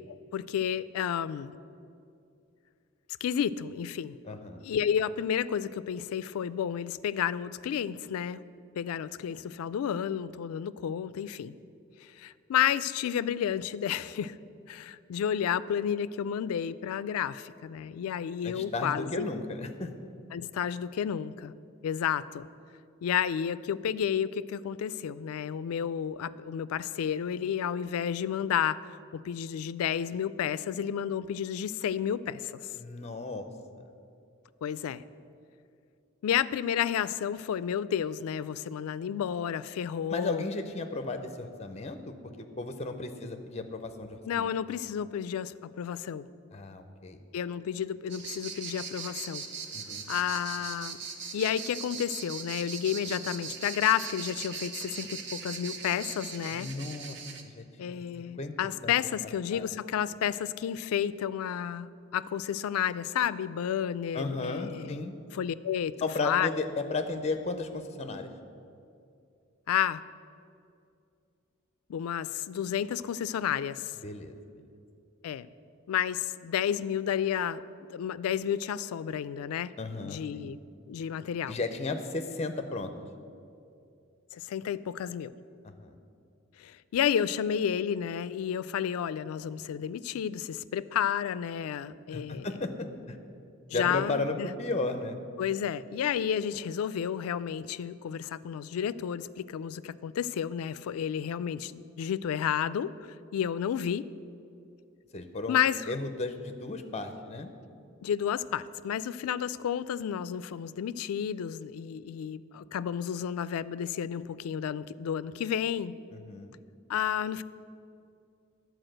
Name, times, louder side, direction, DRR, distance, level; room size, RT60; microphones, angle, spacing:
voice 1, 0.1-1.5 3.2-4.2 4.6-8.4 8.8-11.5 12.0-14.4 14.7-19.3 20.3-21.5 21.8-22.5 23.0-28.8 29.1-32.6 34.6-35.0 36.2-40.4 44.2-46.3 47.3-49.5 50.1-51.0 51.3-56.7 57.8-65.0 65.3-66.0 66.2-66.5 69.7-70.0 71.9-73.9 75.2-75.5 75.9-77.6 77.9-79.7 80.0-80.6 80.9-81.5 84.3-85.3 86.6-92.5 93.7-94.5 95.4-102.9 103.3-104.1 105.5-105.9 108.0-115.9 116.9-117.4, left 9 dB, 85° left, 18 dB, 0.3 m, -31 dB
voice 2, 4.2-4.6 18.4-19.9 32.8-33.5 33.7-33.8 40.1-44.5 46.5-47.2 49.7-50.0 56.5-57.2 57.4-58.0 58.4-58.5 58.8-58.9 59.5-59.7 64.1-65.1 66.0-68.3 74.0-74.3 79.8-80.5 81.5-82.9 85.6-85.9 92.1-93.2 93.7-95.2 105.1-107.5 116.1-116.6, left 3 dB, 30° left, 8 dB, 0.6 m, -34 dB
grillos en Lloret, 48.1-57.4, right 5 dB, 55° right, 0.7 m, -40 dB
11.0 x 4.6 x 7.7 m, 2.5 s
head